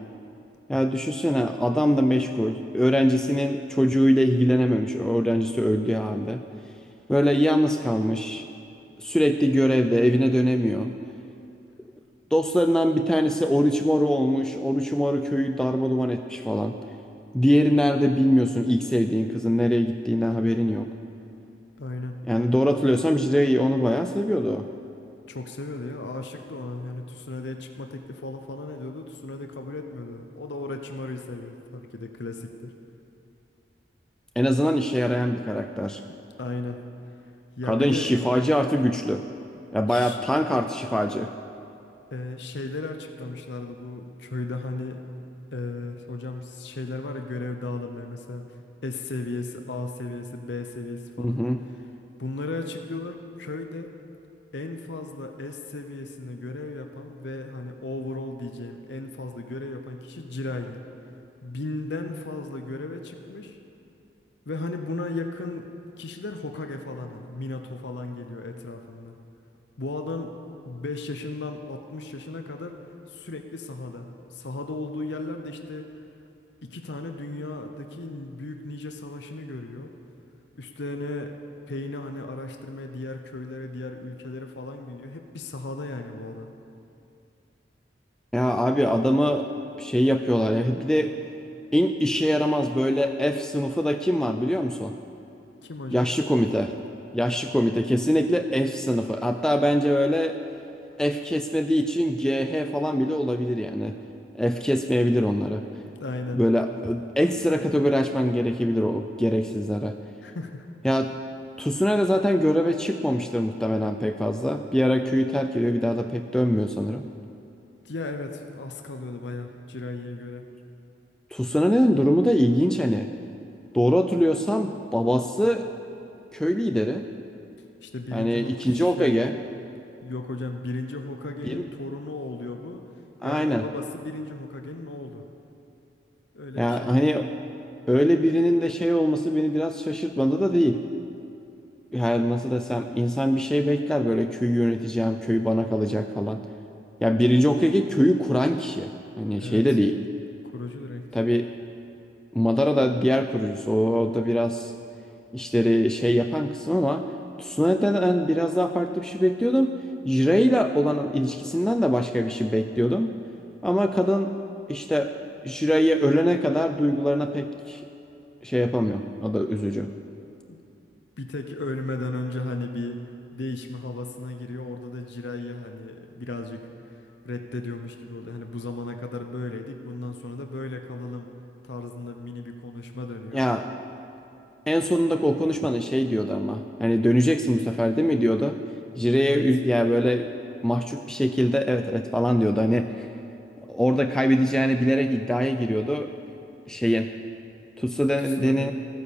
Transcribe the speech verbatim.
Ya düşünsene adam da meşgul. Öğrencisinin çocuğuyla ilgilenememiş. Öğrencisi öldüğü halde. Böyle yalnız kalmış. Sürekli görevde, evine dönemiyor. Dostlarından bir tanesi Orochimaru olmuş. Orochimaru köyü darmaduman etmiş falan. Diğeri nerede bilmiyorsun. İlk sevdiğin kızın nereye gittiğinden haberin yok. Aynen. Yani doğru hatırlıyorsam Jiraiya onu bayağı seviyordu. Çok seviyordu ya. Aşıktı ona. Yani Tsunade'ye çıkma teklifi falan falan ediyordu. Tsunade kabul etmiyordu. O da Orochimaru'yu seviyor. Tabii ki de klasiktir. En azından işe yarayan bir karakter. Aynen. Yani kadın şifacı artı güçlü. Ya bayağı tank artı şifacı. E, şeyleri açıklamışlardı bu köyde hani e, hocam şeyler var ya görev dağılımları mesela S seviyesi, A seviyesi, B seviyesi falan. Hı hı. Bunları açıklıyorlar. Köyde en fazla S seviyesinde görev yapan ve hani overall diyeceğim en fazla görev yapan kişi Jiraiya. Binden fazla göreve çıkmış ve hani buna yakın kişiler Hokage falan, Minato falan geliyor etrafında. Bu adam beş yaşından altmış yaşına kadar sürekli sahada. Sahada olduğu yerlerde işte iki tane dünyadaki büyük ninja savaşını görüyor. Üstlerine Pain'i hani araştırmaya diğer köylere, diğer ülkelere falan gidiyor. Hep bir sahada yani bu adam. Ya abi adamı şey yapıyorlar ya. Bir de en işe yaramaz böyle F sınıfı da kim var biliyor musun? Kim hocam? Yaşlı komite. Yaşlı komite kesinlikle F sınıfı. Hatta bence öyle F kesmediği için G H falan bile olabilir yani. F kesmeyebilir onları. Aynen. Böyle ekstra kategori açman gerekebilir o gereksizlere. Ya Tsunade zaten göreve çıkmamıştır muhtemelen pek fazla. Bir ara köyü terk ediyor, bir daha da pek dönmüyor sanırım. Ya evet, az kalıyordu bayağı Jiraiya'ya göre. Tsunade'nin durumu da ilginç hani. Doğru hatırlıyorsam babası köy lideri. İşte yani ikinci Hokage. Yok hocam, birinci Hokage'nin bir... torunu oluyor bu. Yani aynen. Babası birinci Hokage'nin oğlu. Öyle ya şey. Hani öyle birinin de şey olması beni biraz şaşırtmadı da değil. Yani nasıl desem, insan bir şey bekler böyle, köyü yöneteceğim, köy bana kalacak falan. Ya birinci Hokage köyü kuran kişi. Hani evet. Şey de değil. Kurucu direkt. Tabii Madara da diğer kurucusu. O da biraz işleri şey yapan kısım ama Tsunade'den biraz daha farklı bir şey bekliyordum. Jiraiya ile olan ilişkisinden de başka bir şey bekliyordum. Ama kadın işte Jiraiya ölene kadar duygularına pek şey yapamıyor. O da üzücü. Bir tek ölmeden önce hani bir değişme havasına giriyor. Orada da Jiraiya hani birazcık reddediyormuş gibi oldu. Hani bu zamana kadar böyleydik, bundan sonra da böyle kalalım tarzında mini bir konuşma dönüyor. Ya en sonunda o konuşmada şey diyordu ama hani döneceksin bu sefer değil mi diyordu. Jiraiya yani böyle mahcup bir şekilde evet evet falan diyordu. Hani orada kaybedeceğini bilerek iddiaya giriyordu. Şeyin Tsunade'nin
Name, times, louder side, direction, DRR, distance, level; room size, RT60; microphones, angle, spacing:
voice 1, 0.7-6.4 7.1-8.4 9.0-10.9 12.3-16.7 17.3-20.9 22.3-24.6 34.4-36.0 37.7-39.2 39.7-41.3 51.2-51.6 88.3-89.5 89.8-91.1 91.7-94.9 95.9-96.7 97.1-100.4 101.0-103.9 104.3-105.6 106.3-109.9 110.8-111.2 111.6-117.0 121.3-123.1 123.7-125.6 126.3-127.0 128.1-129.3 131.4-131.6 133.2-133.6 136.6-137.3 137.9-140.8 141.9-146.4 147.0-148.9 149.2-149.9 151.1-151.5 152.3-154.7 155.3-157.1 157.4-163.1 163.6-164.3 164.7-165.1 165.4-167.8 168.4-169.9 183.3-183.6 184.7-188.6 189.0-190.3 190.6-193.1 193.7-196.1 196.7-197.1 197.8-198.7, equal, 5° left, 6 dB, 0.3 m, -23 dB
voice 2, 21.8-22.2 25.3-32.7 36.1-36.8 37.6-38.1 39.9-40.2 42.1-45.0 45.5-51.4 52.2-53.9 54.5-60.8 61.4-63.6 64.5-69.2 69.8-70.4 70.7-72.8 73.1-75.8 76.6-79.9 80.6-81.3 81.7-86.5 95.6-96.1 105.8-106.4 110.2-110.7 117.8-120.5 127.8-129.2 130.0-132.8 133.2-135.2 136.3-136.9 149.4-149.7 150.4-151.1 170.5-170.6 171.2-173.0 173.3-181.3 181.6-183.5 189.2-189.5 198.2-198.7, left 2 dB, 70° left, 5 dB, 0.7 m, -35 dB
14.5 x 9.5 x 6.9 m, 2.7 s
head